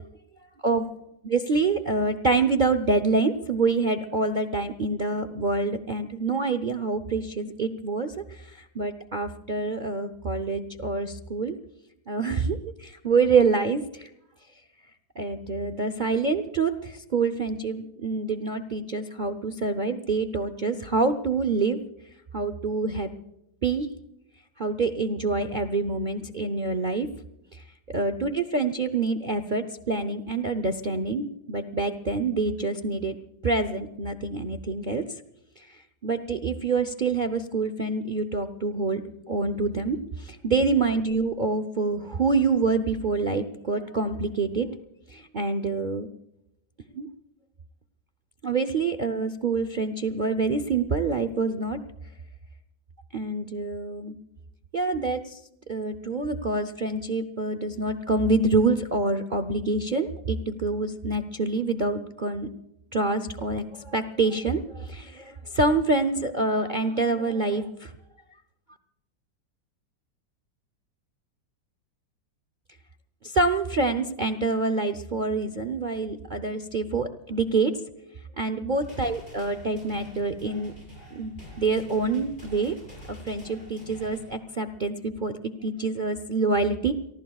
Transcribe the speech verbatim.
Obviously, uh, time without deadlines. We had all the time in the world and no idea how precious it was. But after uh, college or school, uh, we realized. And uh, the silent truth, school friendship mm, did not teach us how to survive. They taught us how to live, how to happy, how to enjoy every moment in your life. Uh, today, friendship need efforts, planning, and understanding. But back then, they just needed present, nothing, anything else. But if you are still have a school friend you talk to, hold on to them. They remind you of uh, who you were before life got complicated. And uh, obviously, uh, school friendship were very simple, life was not. And uh, yeah, that's uh, true, because friendship uh, does not come with rules or obligation. It goes naturally without contrast or expectation. Some friends uh, enter our life. Some friends enter our lives for a reason, while others stay for decades, and both type, uh, type matter in their own way. A friendship teaches us acceptance before it teaches us loyalty.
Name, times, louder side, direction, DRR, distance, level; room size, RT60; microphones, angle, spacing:
voice 1, 1.2-11.6 12.1-14.1 15.2-21.8 22.3-23.1 23.6-23.9 24.6-27.1 27.5-33.1 33.4-35.0 35.6-39.0 39.3-44.7 45.1-46.1 46.9-47.1 48.4-51.8 53.1-54.1 54.7-55.4 55.7-62.5 62.9-67.9 73.2-77.7 78.4-80.7 81.1-82.8 83.1-85.3 85.6-86.9, right 3 dB, 65° right, 9 dB, 0.4 m, -26 dB
sound 1, 78.8-84.4, equal, 25° left, 6.3 m, -46 dB
29.0 x 18.5 x 2.4 m, 0.85 s
omnidirectional pair, 1.9 m